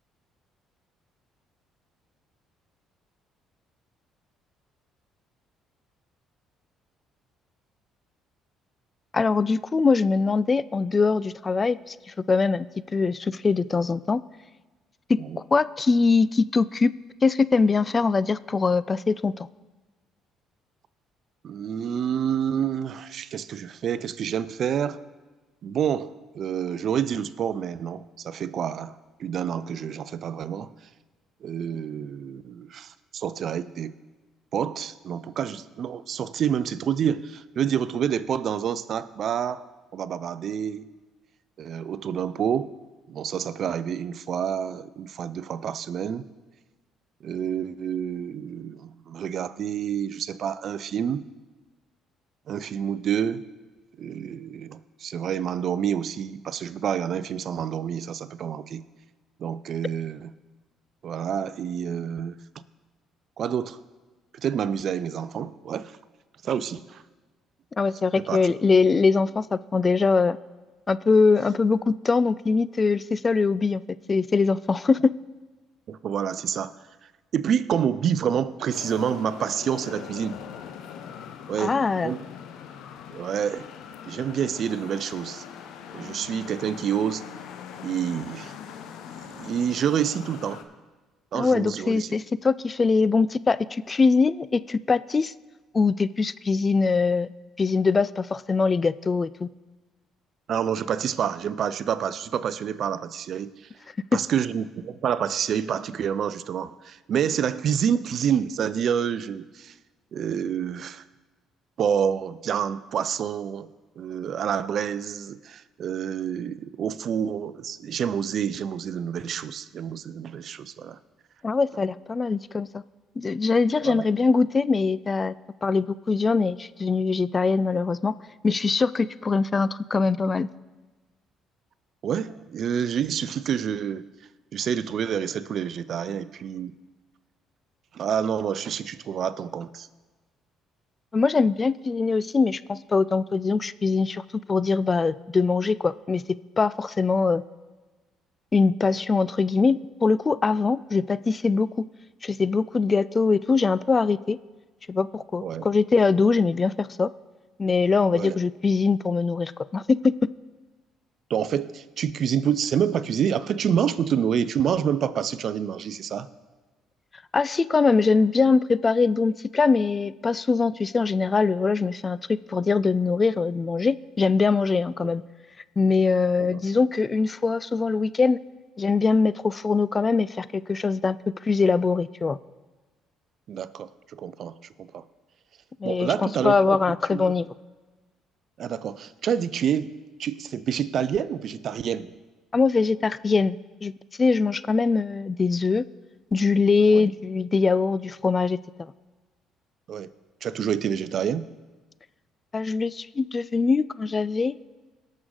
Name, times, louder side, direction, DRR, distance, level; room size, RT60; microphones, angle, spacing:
voice 1, 9.1-12.0 12.3-12.7 12.9-14.2 15.1-15.2 15.5-16.9 17.2-19.5 67.8-70.4 70.9-73.8 74.1-75.1 81.6-82.1 91.3-95.3 95.7-97.3 97.6-99.5 121.4-122.8 123.2-125.3 125.6-128.1 128.4-130.5 141.1-144.2 144.5-146.2 146.6-147.4 148.5-151.9 152.2-154.4 154.9-157.1 157.6-160.1 167.3-175.2 175.8-178.4 178.8-181.2 181.4-182.4 185.8-187.5 192.5-193.9 194.2-195.8 196.3-198.6 202.5-204.6, left 4 dB, 30° left, 18 dB, 0.3 m, -22 dB
voice 2, 21.4-25.0 25.6-30.7 31.4-33.9 34.5-39.6 39.9-40.8 41.6-42.7 43.1-46.2 47.2-51.3 52.5-53.4 54.0-58.8 59.4-60.3 61.0-62.4 63.4-63.8 64.4-65.9 66.4-67.0 68.2-68.5 75.9-76.7 77.3-80.4 81.5-81.8 82.0-82.2 83.1-83.7 84.0-85.4 85.9-87.2 87.8-88.5 89.1-90.6 91.3-92.1 100.5-103.5 104.1-109.7 110.1-111.0 111.8-113.7 114.0-121.0 123.8-124.0 132.0-134.0 134.5-136.7 137.9-139.9 155.4-155.7 158.1-158.4 161.3-166.3 176.4-176.6 183.5-185.0 185.8-186.8 187.1-187.3 188.6-189.9 190.2-192.1 196.9-197.1 199.9-200.1 200.4-201.5, right 8 dB, 55° right, 16 dB, 0.4 m, -28 dB
sound 1, 78.7-90.6, left 8 dB, 70° left, 0.8 m, -41 dB
18.5 x 6.4 x 3.8 m, 1.2 s
supercardioid pair, 65°, 0 cm